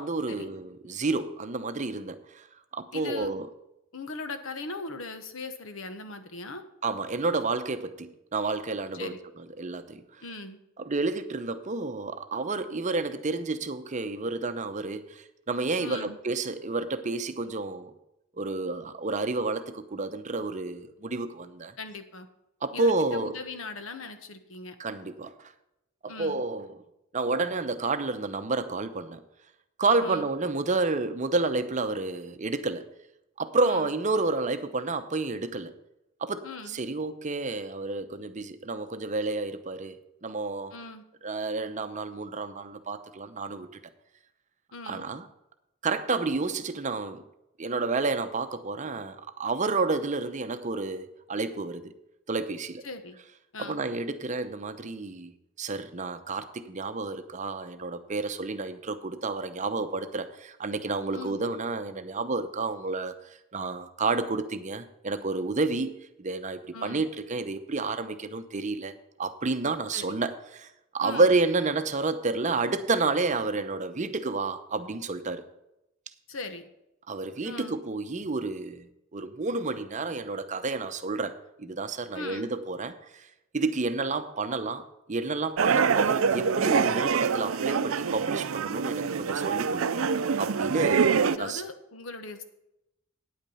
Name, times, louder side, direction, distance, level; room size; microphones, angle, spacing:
voice 1, 0.0-2.5 2.7-3.5 6.8-10.0 10.8-17.9 18.4-21.7 22.6-23.4 24.8-25.5 26.0-26.8 27.1-29.2 29.8-32.9 33.4-35.7 36.2-40.7 41.2-43.7 44.9-45.3 45.8-47.2 47.6-51.9 52.3-52.8 53.6-55.3 55.6-63.1 63.5-68.9 69.2-75.4 77.1-83.3 83.5-90.1 90.3-91.1 91.4-91.6, right 3 dB, 35° right, 0.7 m, -30 dB
voice 2, 2.9-3.3 3.9-6.6 8.9-9.2 10.2-10.6 15.8-16.2 21.8-22.3 22.7-24.8 26.1-26.4 30.0-30.3 33.6-33.9 36.4-36.8 40.7-41.0 44.7-45.0 52.8-53.2 53.5-53.8 61.1-61.4 66.7-67.1 69.9-70.2 71.0-71.3 76.3-76.7 77.4-77.8 82.1-82.5 91.3-92.4, left 3 dB, 75° left, 1.1 m, -39 dB
sound 1, 85.6-91.4, right 6 dB, 85° right, 0.5 m, -25 dB
9.5 x 8.7 x 5.5 m
head